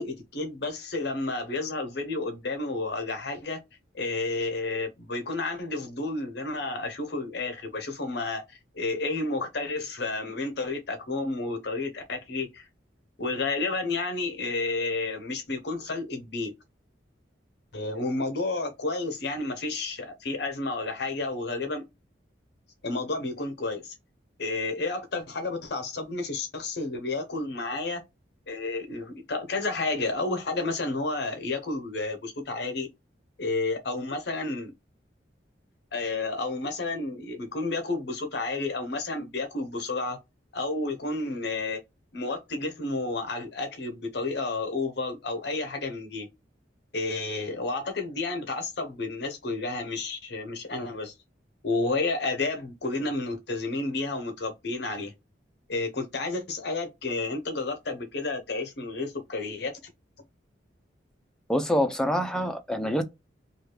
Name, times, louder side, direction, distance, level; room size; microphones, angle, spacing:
voice 1, 0.0-3.6 3.9-12.7 13.2-16.5 17.7-21.8 22.8-23.9 24.4-28.0 28.5-32.9 33.4-34.7 35.9-40.2 40.5-41.8 42.1-46.3 46.9-51.1 51.6-55.1 55.7-59.7, left 3 dB, 65° left, 0.7 m, -31 dB
voice 2, 61.5-63.0, equal, 5° left, 0.4 m, -26 dB
3.0 x 2.4 x 3.2 m
head